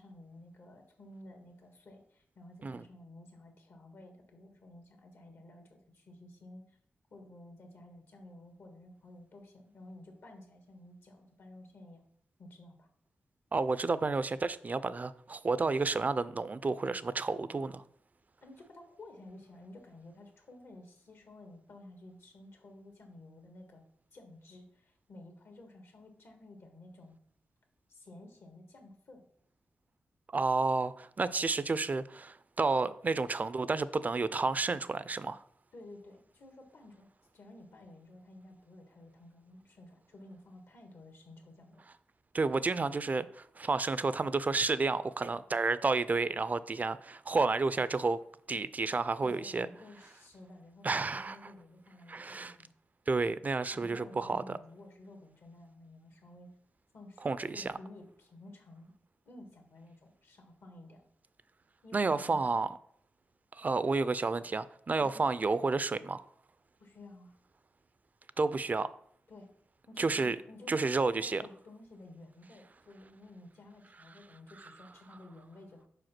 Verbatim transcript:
看你的那个葱的那个碎，然后再加嗯上你想要调味的，比如说你想要加一点料酒再去去腥，或者再加一点酱油或者是蚝油都行，然后你就拌起来，像你饺子拌肉馅一样，你知道吧？哦，我知道拌肉馅，但是你要把它和到一个什么样的浓度或者什么稠度呢？啊，你就把它和一下就行了，你就感觉它是充分吸收了你倒下去吃抽酱油的那个酱汁，每一块肉上稍微沾了一点那种咸咸的酱色。哦，那其实就是到那种程度，但是不能有汤渗出来，是吗？对对对，就是说拌出来，只要你拌匀之后，它应该不会有太多汤水渗出来，除非你放了太多的生抽酱料。对，我经常就是放生抽，他们都说适量，我可能嘚儿倒一堆，然后底下和完肉馅儿之后，底底上还会有一些，对，有一点湿的，然后你再用热水就放在那个上面。对，那样是不是就是不好的？如果是肉本身的话，你要稍微放水，控制一下。比你平常臆想的那种少放一点，因那要为你放，呃，我有个小问题啊，那要放油或者水吗？不需要啊。都不需要，对，你就就是就是你就只需肉就行。要这个东西的原味，就是因为你加了调味的，你就只需要吃它的原味就好。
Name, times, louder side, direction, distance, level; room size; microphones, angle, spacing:
voice 1, 0.0-6.6 7.1-12.0 12.4-12.9 18.4-23.8 24.1-27.2 27.9-29.2 35.7-37.1 37.3-41.8 49.2-52.7 53.7-56.5 56.9-57.3 57.5-58.9 59.2-61.0 61.8-62.4 65.0-65.2 66.8-67.3 69.3-69.5 69.9-75.9, left 1 dB, 70° left, 1.6 m, -53 dB
voice 2, 13.5-17.8 30.3-35.4 42.3-48.2 48.5-49.7 50.8-51.4 52.1-52.5 53.1-54.6 57.2-57.7 61.9-62.7 63.5-66.2 68.4-68.9 70.0-70.4 70.7-71.4, right 3 dB, 40° right, 0.4 m, -31 dB
5.0 x 4.5 x 6.0 m
cardioid pair, 65°, 4 cm